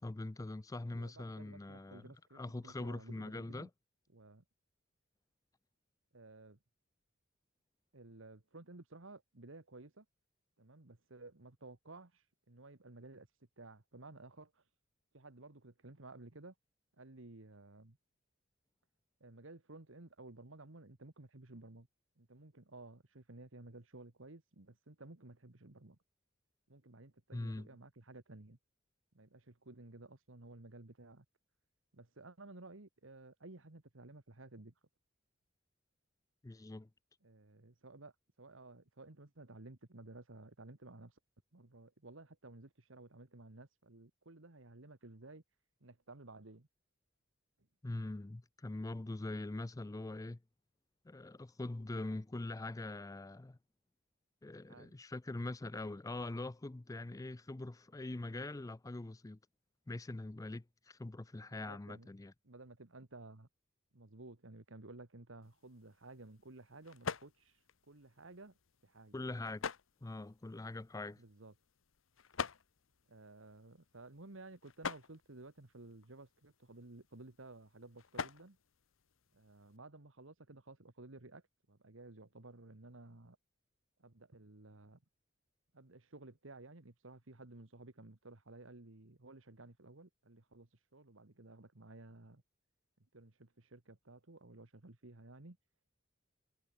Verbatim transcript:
طب انت تنصحني مثلا آه، اخد خبرة في المجال ده؟ والفرونت اند بصراحه بدايه كويسه، تمام، بس ما تتوقعش ان هو يبقى المجال الاساسي بتاعك. بمعنى اخر، في حد برضو كنت اتكلمت معاه قبل كده، قال لي آه، مجال الفرونت اند او البرمجه عموما انت ممكن ما تحبش البرمجه. انت ممكن اه شايف ان هي فيها مجال شغل كويس، بس انت ممكن ما تحبش البرمجه. ممكن بعدين تتجه الرؤيه امم معاك لحاجه تانية، ما يبقاش الكودنج ده اصلا هو المجال بتاعك. بس انا من رايي آه، اي حاجه انت تتعلمها في الحياه تديك خبره. بالظبط. آه، سواء بقى سواء آه، سواء انت مثلا اتعلمت في مدرسه، اتعلمت مع نفسك مره، والله حتى لو نزلت الشارع واتعاملت مع الناس، فكل ده هيعلمك ازاي انك تتعامل بعدين. امم كان برضو زي المثل اللي هو ايه، آه، خد من كل حاجة. آه، حاجه. مش فاكر المثل قوي، اه اللي هو خد يعني ايه خبرة في اي مجال لو حاجة بسيطة، بحيث انك يبقى ليك خبرة في الحياة بالظبط عامة يعني، يعني. بدل ما تبقى انت مظبوط يعني. كان بيقول لك انت خد حاجه من كل حاجه، وما تاخدش كل حاجه في حاجه. كل حاجة، اه كل حاجة في حاجة. بالظبط. آه فالمهم يعني، كنت انا وصلت دلوقتي انا في الجافا سكريبت، فاضل لي فاضل لي فيها حاجات بسيطه جدا. آه بعد ما اخلصها كده خلاص يبقى فاضل لي الرياكت، وابقى جاهز يعتبر ان انا ابدا ال ابدا الشغل بتاعي يعني. يعني بصراحه في حد من صحابي كان مقترح عليا، قال لي هو اللي شجعني في الاول، قال لي خلص الشغل وبعد كده اخدك معايا انترنشيب في الشركه بتاعته او اللي هو شغال فيها يعني.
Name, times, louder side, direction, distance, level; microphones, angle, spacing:
voice 1, 0.0-3.7 27.3-27.7 36.4-36.9 47.8-50.4 51.0-53.6 54.4-59.4 59.9-62.3 69.1-69.7 70.0-71.2, left 2 dB, 15° left, 0.4 m, -43 dB
voice 2, 0.9-3.7 4.1-4.4 6.1-6.6 7.9-10.1 10.6-14.7 15.1-16.6 16.9-18.0 19.2-21.9 22.2-26.0 26.7-28.6 29.1-31.3 31.9-34.7 37.2-41.2 41.5-45.4 45.8-46.7 54.7-55.0 61.7-62.1 62.4-63.5 63.9-68.6 68.8-69.1 71.2-71.5 73.1-78.6 79.3-83.4 84.0-85.0 85.7-92.4 93.1-95.6, right 2 dB, 70° right, 1.7 m, -55 dB
sound 1, 65.4-79.8, left 5 dB, 75° left, 1.0 m, -48 dB
head